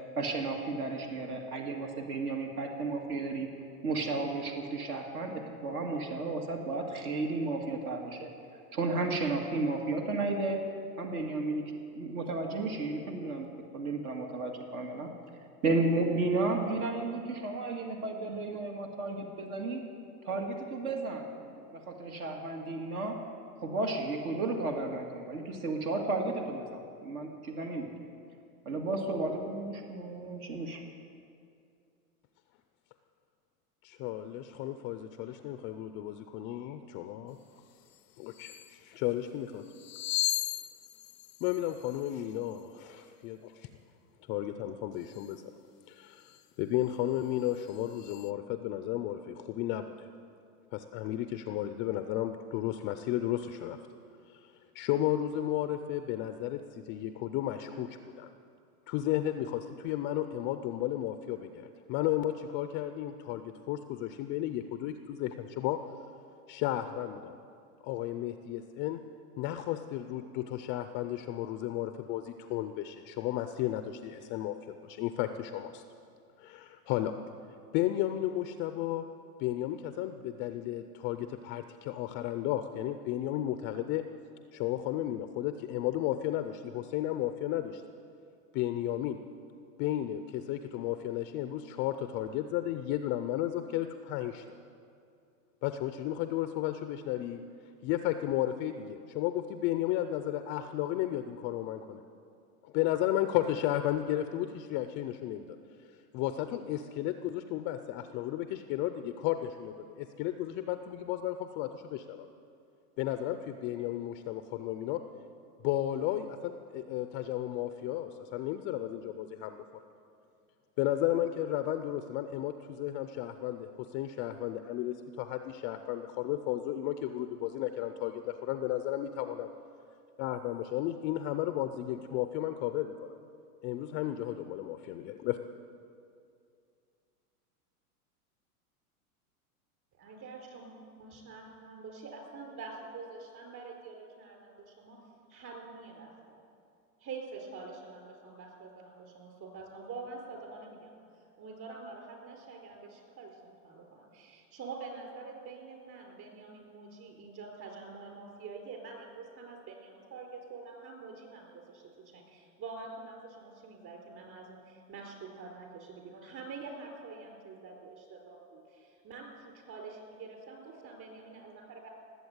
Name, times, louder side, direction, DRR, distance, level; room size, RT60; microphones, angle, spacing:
voice 1, 0.2-3.5 3.8-8.3 8.7-10.6 11.0-11.6 11.9-13.5 13.7-15.1 15.6-19.8 20.2-23.2 23.6-27.9 28.7-30.8, right 3 dB, 70° right, 2 dB, 2.0 m, -33 dB
voice 2, 33.8-37.4 38.2-39.6 41.4-43.7 44.3-45.4 45.9-50.1 50.7-53.8 54.3-58.3 58.9-65.8 66.5-67.3 67.8-69.0 69.4-74.6 74.8-75.8 76.4-77.1 77.7-79.0 79.4-84.0 84.5-87.8 88.5-89.2 89.8-94.4 95.6-97.4 97.8-102.0 102.6-105.5 106.1-112.3 113.0-115.0 115.6-119.6 120.8-129.5 130.2-133.2 133.6-135.4, left 13 dB, 25° left, 9 dB, 0.4 m, -33 dB
sound 1, 37.9-38.0 38.3-38.8 39.6-42.8 45.0-45.4 46.1-46.4 46.8-48.3, left 12 dB, 90° left, 0.5 m, -38 dB
voice 3, 140.0-140.7 141.0-145.0 145.3-146.5 147.0-151.0 151.4-171.9, right 4 dB, 35° right, 1 dB, 4.3 m, -46 dB
19.5 x 8.1 x 8.0 m, 2.4 s
hypercardioid pair, 115°, 46 cm